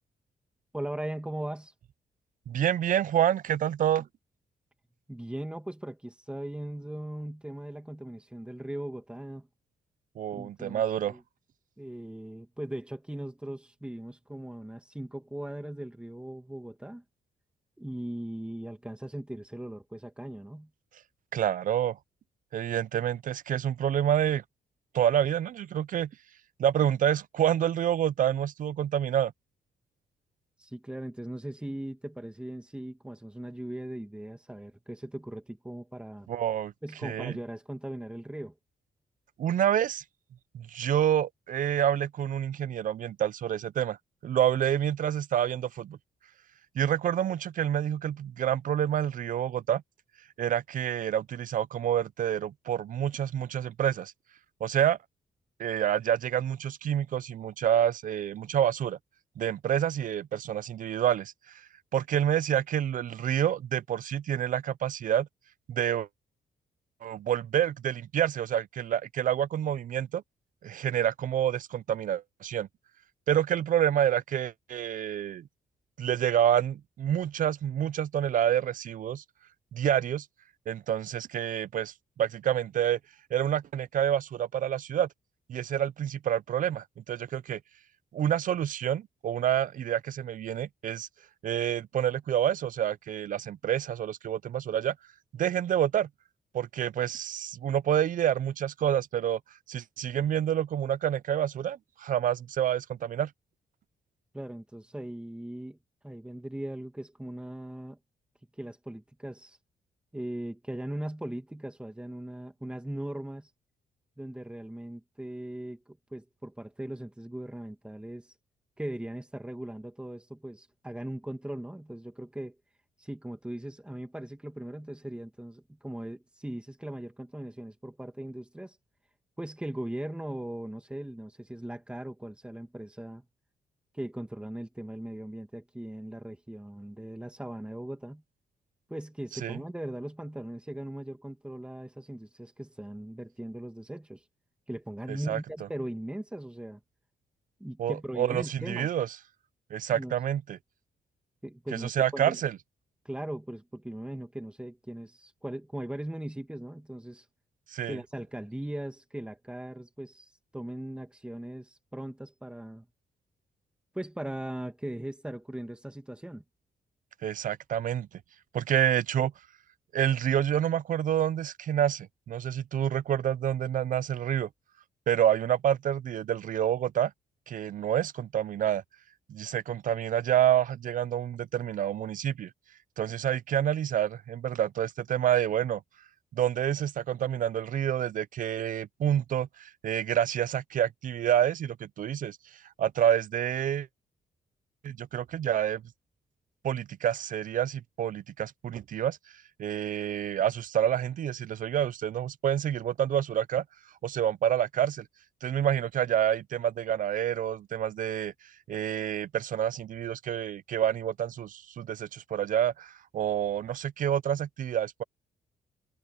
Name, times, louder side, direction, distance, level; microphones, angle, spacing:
voice 1, 0.7-1.7 5.1-9.5 10.3-11.2 11.8-17.0 17.8-20.7 30.6-36.3 36.8-38.5 104.3-105.8 106.0-108.0 108.6-109.6 110.1-113.5 114.2-118.3 118.8-122.6 123.0-128.8 129.4-133.2 133.9-138.2 138.9-144.2 144.7-146.8 147.6-148.9 149.9-150.1 151.4-152.4 153.0-157.3 157.9-162.9 163.9-166.4, right 1 dB, 5° right, 2.2 m, -39 dB
voice 2, 2.5-4.1 10.2-11.2 21.3-22.0 22.5-24.4 24.9-26.1 26.6-29.3 36.3-36.7 37.0-37.3 39.4-40.0 40.5-44.0 44.2-46.0 46.7-49.8 50.4-54.1 54.6-55.0 55.6-59.0 59.4-65.3 65.7-66.1 67.0-70.2 70.6-72.7 73.3-75.5 76.0-79.2 79.7-80.3 80.7-81.9 82.2-83.0 83.3-85.1 85.5-87.6 88.1-91.1 91.4-95.0 95.3-96.1 96.5-99.4 99.7-103.3 139.4-139.6 145.1-145.4 147.8-149.1 149.7-150.6 151.7-152.6 157.7-158.0 167.2-168.1 168.5-169.3 169.9-174.5 175.1-177.1 177.5-178.8 179.3-182.5 183.0-185.8 186.3-192.4 192.8-193.9 194.8-195.8 196.6-199.2 199.6-203.6 204.0-205.1 205.4-208.3 208.7-215.0, right 10 dB, 55° right, 0.5 m, -28 dB
cardioid pair, 115°, 16 cm